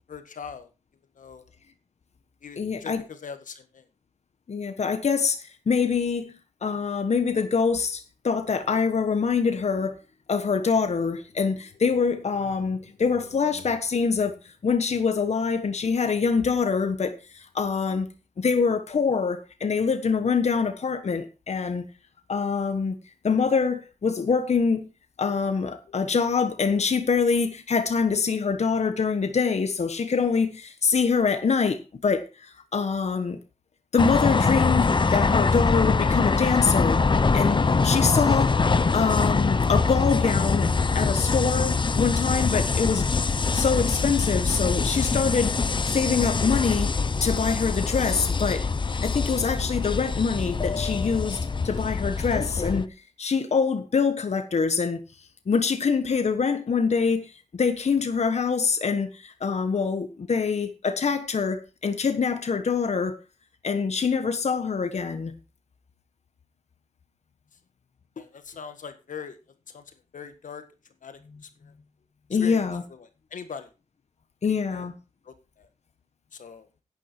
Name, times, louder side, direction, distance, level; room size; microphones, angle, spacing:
voice 1, 0.1-0.7 1.2-1.4 2.4-3.8 68.2-69.4 69.7-69.8 70.1-70.6 71.0-71.2 72.3-73.7 74.5-74.9 75.2-75.7 76.3-76.7, left 6 dB, 80° left, 1.6 m, -41 dB
voice 2, 2.6-3.0 4.5-9.9 10.3-14.4 14.6-18.1 18.4-21.9 22.3-23.0 23.2-24.9 25.2-33.4 33.9-37.0 37.3-38.5 38.9-45.6 45.9-46.9 47.2-51.4 51.6-52.9 53.2-55.0 55.5-63.2 63.6-65.3 72.3-72.8 74.4-74.9, left 5 dB, 60° left, 1.4 m, -25 dB
sound 1, 34.0-52.9, left 4 dB, 40° left, 0.8 m, -24 dB
11.0 x 9.7 x 4.5 m
wide cardioid pair, 85°, 13 cm